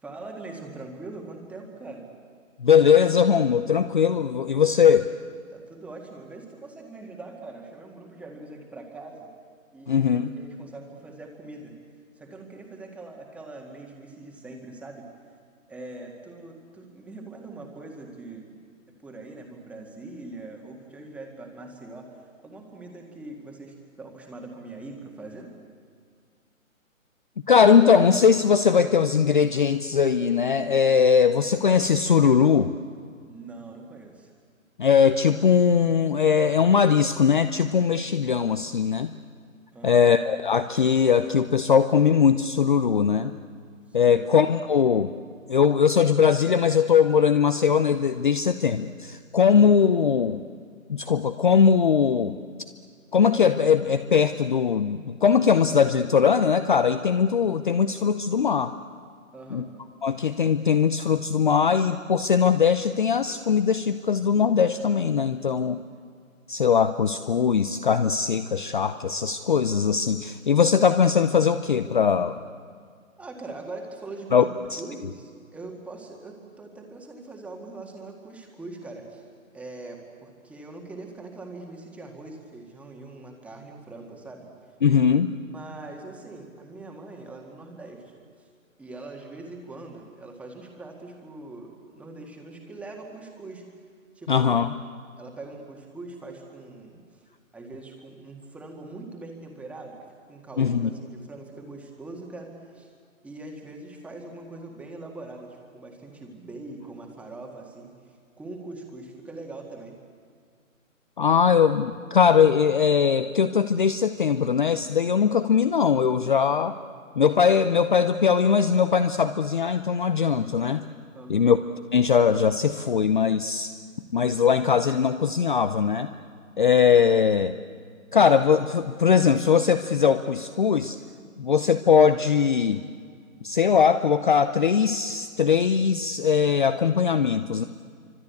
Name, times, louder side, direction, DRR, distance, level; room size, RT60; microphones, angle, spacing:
voice 1, 0.0-2.1 5.5-9.3 9.7-11.8 12.2-15.1 15.7-18.7 19.0-25.5 33.3-34.3 39.7-40.1 43.9-44.3 59.3-59.7 73.2-74.5 74.8-84.5 85.4-88.5 88.8-93.7 94.2-94.5 95.2-97.3 97.5-100.0 100.3-102.9 103.2-110.0 121.1-121.5, right 2 dB, 5° right, 1 dB, 1.8 m, -42 dB
voice 2, 2.6-5.1 9.9-10.3 27.5-32.7 34.8-39.1 39.8-43.3 43.9-45.1 45.5-50.4 50.9-52.3 53.1-58.7 59.5-59.7 60.0-65.8 66.5-72.4 74.3-74.4 74.7-74.8 84.8-85.3 94.3-94.7 100.6-100.9 111.2-116.8 117.2-120.8 121.3-121.6 121.9-123.7 124.1-126.1 126.6-127.5 128.1-131.0 131.4-132.8 133.4-137.6, left 7 dB, 35° left, 11 dB, 0.7 m, -20 dB
27.0 x 25.0 x 8.3 m, 2.1 s
hypercardioid pair, 155°, 41 cm